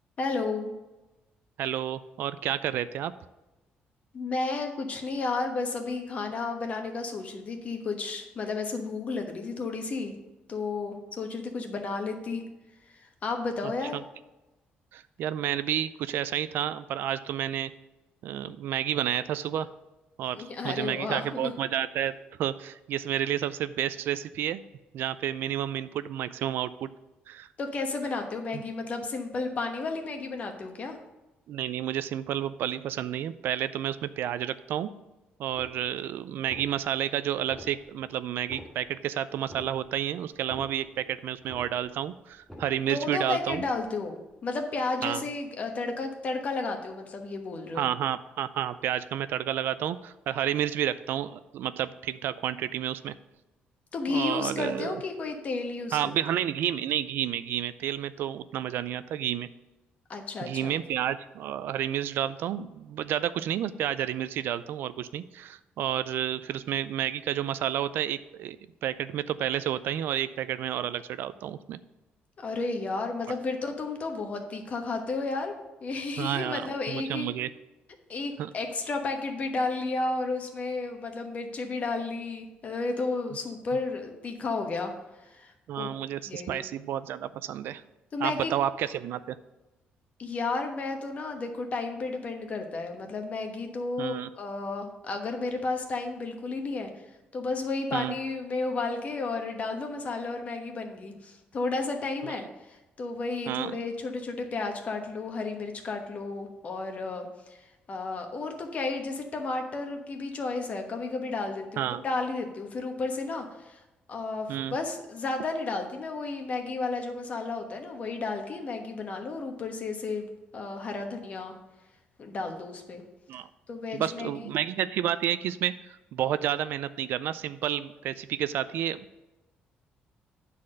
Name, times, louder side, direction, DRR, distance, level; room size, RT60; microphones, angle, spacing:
voice 1, 0.2-0.7 4.1-10.1 10.5-12.4 12.9-14.0 20.3-21.5 27.6-31.0 42.9-47.9 53.9-56.4 60.1-60.7 72.4-77.3 78.1-84.9 85.2-85.9 86.3-86.7 88.1-88.5 90.2-96.9 97.3-113.8 114.1-120.3 120.5-121.6 122.2-123.0 123.7-124.5, left 3 dB, 40° left, 4 dB, 1.2 m, -32 dB
voice 2, 1.6-3.1 13.6-14.0 14.9-17.7 18.2-19.7 20.2-22.1 22.4-24.6 24.9-26.9 27.3-27.5 28.5-28.6 31.5-34.9 35.4-43.6 45.0-45.2 47.7-53.1 54.1-55.0 55.9-59.5 60.4-68.6 68.8-71.8 76.2-76.6 76.9-77.5 78.4-78.5 85.7-87.8 88.2-89.4 94.0-94.3 97.9-98.1 102.2-102.3 103.5-103.8 111.8-112.0 114.5-114.8 123.3-123.5 123.9-129.0, right 11 dB, 70° right, 14 dB, 0.4 m, -30 dB
sound 1, 35.5-36.1 36.4-37.1 37.4-38.1 38.4-39.1 39.4-40.1 40.4-41.1 41.4-42.1 42.4-43.1 43.4-44.1, equal, ahead, 1.8 m, -47 dB
9.7 x 4.2 x 6.3 m, 1.0 s
cardioid pair, 140°, 4 cm